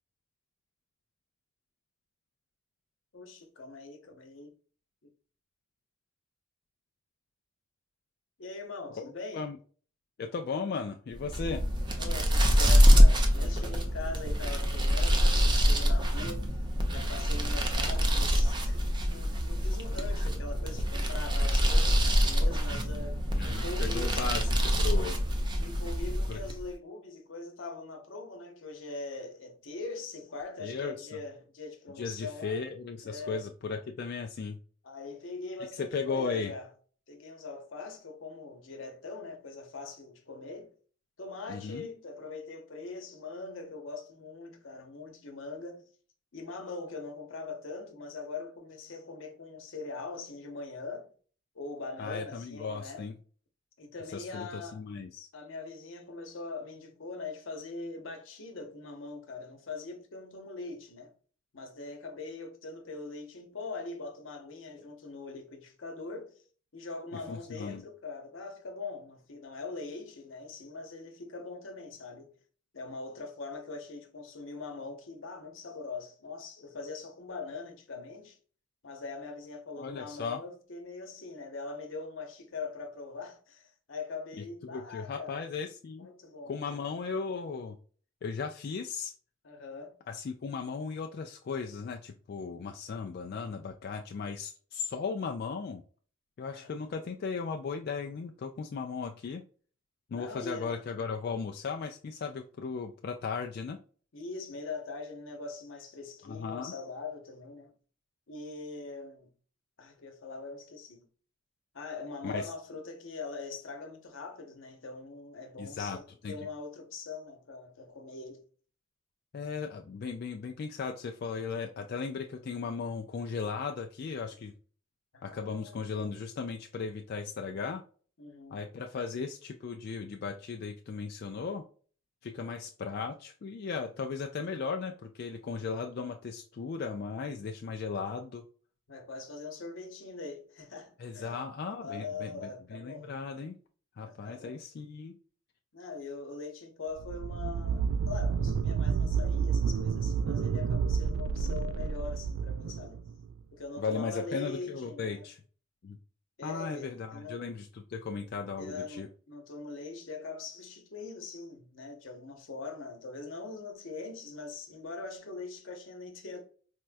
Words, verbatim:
Oxe, calma aí, calma aí. E aí, irmão, tudo bem? Opa, eu tô bom, mano. E você? Pô, tudo certo, cara. Eu cheguei em casa aí, tava comendo, cheguei na rua, já passei no mercado, fiz, eu fiz um rancho, aquela coisa de comprar várias coisas mesmo, mas é, um Pegou o pouco básico me comi pro, porque pro... os legumes e coisas estavam na promo, né? Que hoje é, é terça e quarta, acho que é Terça, dia, dia de dias de promoção lá. feira, essas É, coisas. Por aqui também é assim. O aí peguei que que você bastante pegou coisa aí? já. Peguei uns alface, que eu como diretão, né? Coisa fácil de comer. Uhum. Tomate, aproveitei o preço. Manga, que eu gosto muito, cara, muito de manga. E mamão, que eu não comprava tanto, mas agora eu comecei a comer com cereal, assim, de manhã. Ou Ah, eu banana, também assim, gosto, né? hein? E Essas também frutas assim a, mais. a minha vizinha começou a, me indicou, né, de fazer batida com mamão, cara. Eu não fazia porque eu não tomo leite, né? Mas daí acabei optando pelo leite em pó ali, boto uma aguinha junto no liquidificador e jogo o E mamão funciona. dentro, cara. Ah, fica bom. Não, fi- não é o leite, né, em si, mas ele fica bom também, sabe? É uma outra forma que eu achei de consumir o mamão que, bah, muito saborosa. Nossa, eu fazia só com banana antigamente, mas daí a minha vizinha falou do Olha mamão, só. eu fiquei meio assim, né? Daí ela me deu uma xícara para provar. Aí E acabei, tu curtiu? ah, Rapaz, cara, é sim. muito bom, Com muito mamão bom. eu, eu já fiz, Aham, assim, com mamão e outras coisas, né? Tipo maçã, banana, abacate, mas só o mamão, eu acho que eu nunca tentei. É uma boa ideia, nem tô com os mamão aqui. Não vou não, fazer agora, e que agora eu vou almoçar, mas quem sabe pro, pra tarde, né? isso, meio da tarde, um negócio mais fresquinho, Aham. saudável também, né? E, ai, que eu ia falar, agora eu me esqueci. Ah, o mamão é uma Mas, fruta que ela estraga muito rápido, né? Então é bom sempre exato, ter tem que. uma outra opção, né, para comer ele. É, bem, bem, bem pensado, você falou. Eu le- até lembrei que eu tenho uma mão congelada aqui, eu acho que acabamos congelando justamente para evitar estragar. Uhum. Aí, para fazer esse tipo de, de batida aí que tu mencionou, fica mais prático e ah, talvez até melhor, né? Porque ele congelado dá uma textura a mais, deixa mais gelado. Vai quase fazer um sorvetinho daí. Exato. Ah, bem, bem, Ah, bem, vai ficar bem bom, lembrado, hein? vai ficar Rapaz, aí bom. sim. Não, e o, o leite em pó foi uma. Claro, eu consumia mais no açaí, essas coisas assim, mas ele acabou sendo uma opção melhor, assim, pra mim, sabe? Porque eu não Vale mais tomava a pena do que o leite, né? leite. É, Ah, é e, e verdade. Eu não, lembro de tu ter comentado algo do eu não, tipo. não tomo leite, daí acabo substituindo, assim, né, de alguma forma. Talvez não os nutrientes, mas embora eu acho que o leite de caixinha nem tenha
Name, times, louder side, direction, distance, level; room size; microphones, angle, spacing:
voice 1, 3.1-4.5 8.4-9.5 12.0-16.5 16.9-24.5 25.6-32.6 33.0-33.5 34.8-36.7 37.1-40.7 41.2-45.8 46.3-51.1 51.5-53.1 53.8-54.8 55.3-61.1 61.5-66.4 66.7-72.4 72.7-78.4 78.8-85.5 86.0-86.9 89.4-89.9 96.5-97.0 100.1-100.9 104.1-107.7 108.3-109.3 109.8-111.0 111.7-118.4 125.1-126.2 128.2-128.6 138.9-141.5 141.8-143.1 144.0-144.6 145.7-153.0 153.5-155.3 156.4-157.4 158.6-166.4, left 3 dB, 75° left, 0.9 m, -42 dB
voice 2, 9.0-9.6 10.2-11.6 23.3-25.2 26.3-26.4 30.6-31.1 32.0-34.6 35.8-36.5 41.5-41.9 52.0-53.1 54.1-55.3 67.3-67.8 79.8-80.4 84.6-86.1 86.5-87.8 88.2-89.1 90.1-95.8 96.4-99.4 100.1-103.8 106.2-106.7 112.2-112.5 115.6-116.3 119.3-124.5 125.2-127.8 128.5-131.6 132.2-138.5 141.0-143.6 144.0-145.2 153.8-155.4 155.8-156.0 156.4-159.1, left 5 dB, 50° left, 0.3 m, -36 dB
sound 1, 11.2-26.7, equal, 25° right, 0.6 m, -25 dB
sound 2, 147.0-153.4, right 6 dB, 75° right, 0.3 m, -30 dB
4.3 x 2.2 x 2.5 m
head